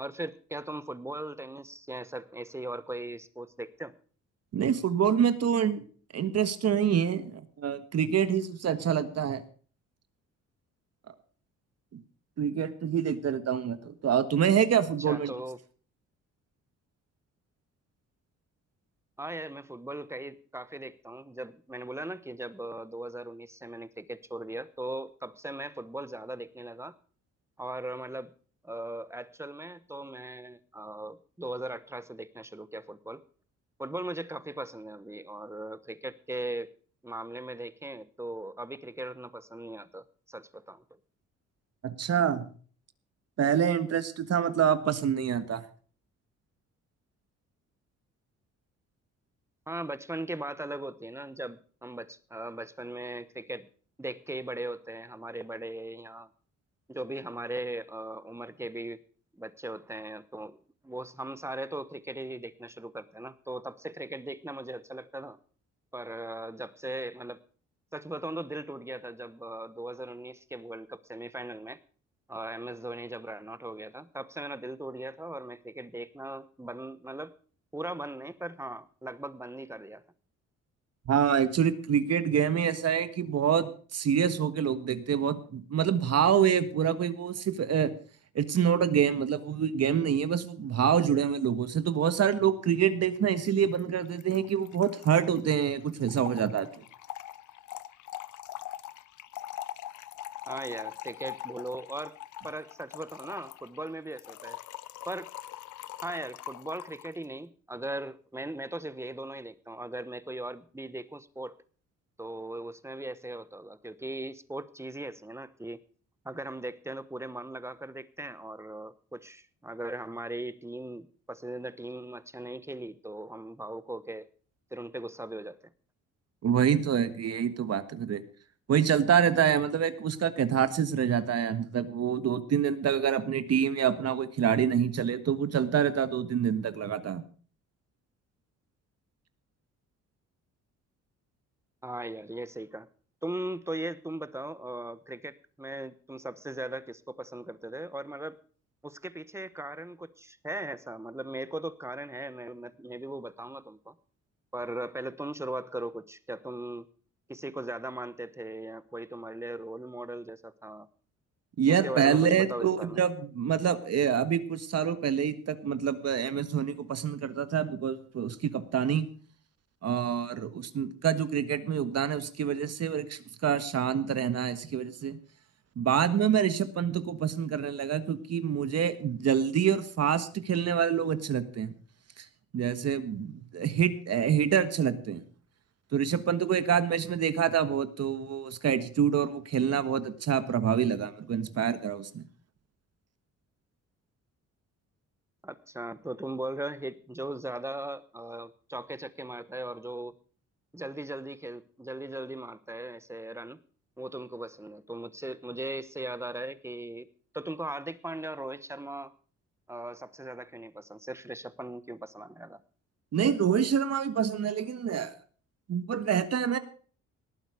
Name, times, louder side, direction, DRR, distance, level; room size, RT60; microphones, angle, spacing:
voice 1, 0.0-3.9 15.0-15.6 19.2-27.0 27.6-28.3 28.6-33.2 33.8-36.7 37.0-41.0 49.7-53.7 54.0-56.3 56.9-59.0 59.3-60.6 60.8-65.4 65.9-67.4 67.9-71.8 72.3-77.3 77.7-80.0 100.5-102.2 102.4-104.6 105.1-105.3 106.0-111.5 112.2-115.8 116.2-124.3 124.7-125.6 141.8-142.9 143.2-148.4 148.8-153.9 154.5-156.9 157.3-160.9 161.7-163.0 195.4-200.2 200.7-203.6 204.0-207.1 207.3-209.1 209.7-212.6, right 1 dB, 10° right, 16 dB, 1.2 m, -39 dB
voice 2, 4.5-5.8 6.1-9.4 11.1-11.2 11.9-12.0 12.4-15.3 41.8-42.4 43.4-45.6 81.1-87.9 88.3-96.8 126.4-128.2 128.7-137.2 161.6-169.1 169.8-175.2 175.8-181.7 182.2-182.3 182.5-185.2 185.9-192.2 213.1-215.1 215.7-216.6, right 8 dB, 55° right, 12 dB, 1.5 m, -26 dB
Trickle dribble / Fill (with liquid), 93.4-93.5 93.8-93.9 94.1-107.2, left 13 dB, 75° left, 0.9 m, -43 dB
19.0 x 8.9 x 5.0 m, 0.42 s
cardioid pair, 90°, 30 cm